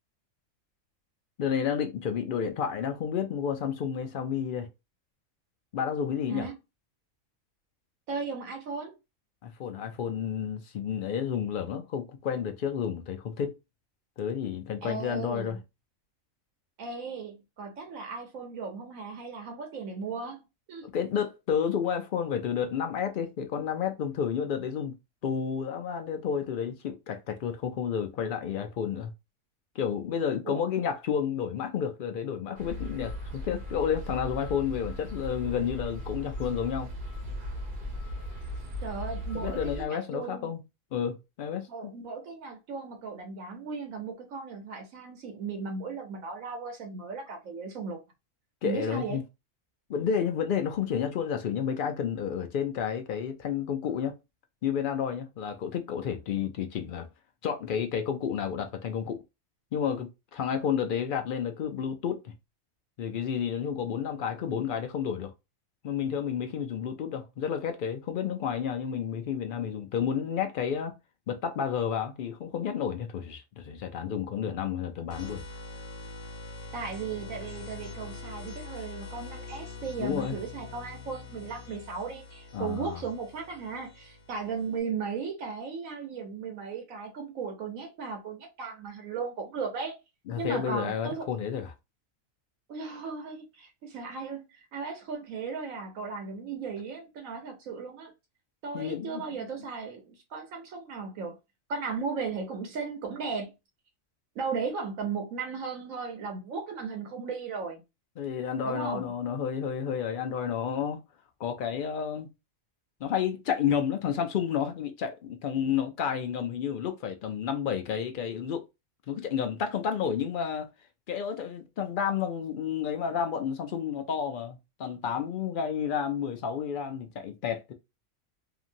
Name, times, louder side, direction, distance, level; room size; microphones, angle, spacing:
voice 1, 1.4-4.7 5.7-6.5 9.4-13.6 14.2-15.6 20.8-24.9 25.2-29.1 29.7-36.9 39.3-40.6 40.9-41.9 48.6-49.2 49.9-54.2 54.6-57.1 57.4-59.2 59.7-62.3 63.0-65.3 65.8-70.9 71.3-75.4 80.0-80.4 82.5-83.0 90.3-91.7 98.7-99.7 108.2-111.0 111.4-112.3 113.0-118.6 119.1-120.7 121.1-127.7, left 8 dB, 75° left, 0.4 m, -31 dB
voice 2, 8.1-8.9 14.8-15.6 16.8-20.4 20.7-20.9 30.5-30.6 38.8-40.5 41.7-48.0 48.6-49.2 76.7-89.9 90.4-91.3 92.7-98.1 98.6-101.4 101.7-103.5 104.3-107.8 108.6-109.1, right 5 dB, 80° right, 1.2 m, -36 dB
sound 1, 32.5-39.8, left 1 dB, 40° right, 0.9 m, -37 dB
sound 2, 75.1-84.8, left 3 dB, 55° left, 0.8 m, -44 dB
2.8 x 2.5 x 2.5 m
omnidirectional pair, 1.4 m